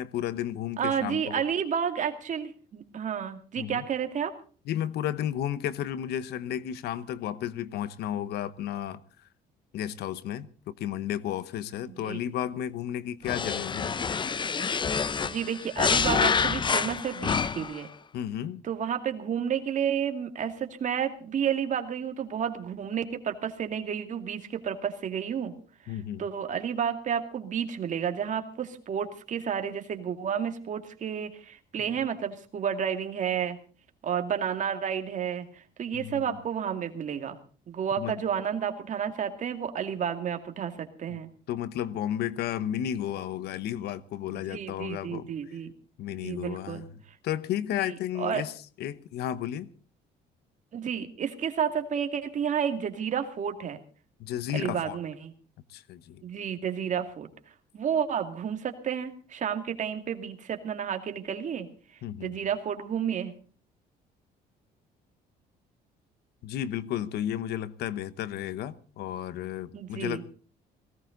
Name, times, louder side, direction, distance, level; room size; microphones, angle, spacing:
voice 1, 0.0-1.4 3.6-3.8 4.7-9.0 9.7-13.9 18.1-18.6 25.9-26.2 31.8-31.9 35.9-36.4 38.0-38.2 41.1-41.2 41.5-45.3 46.0-46.8 47.2-49.7 54.2-55.0 55.7-56.2 62.0-62.4 66.4-70.3, left 11 dB, 75° left, 1.1 m, -33 dB
voice 2, 0.8-4.3 11.8-12.2 15.2-17.9 18.6-25.5 25.9-33.6 34.0-37.4 37.7-41.3 44.3-45.7 46.2-46.8 48.2-48.4 50.7-53.8 54.5-55.3 56.2-57.3 57.7-61.7 62.2-63.3 69.7-70.2, right 8 dB, 45° right, 2.4 m, -31 dB
sound 1, 13.2-17.8, left 6 dB, 30° left, 0.7 m, -27 dB
18.5 x 17.0 x 3.9 m
cardioid pair, 110°, 17 cm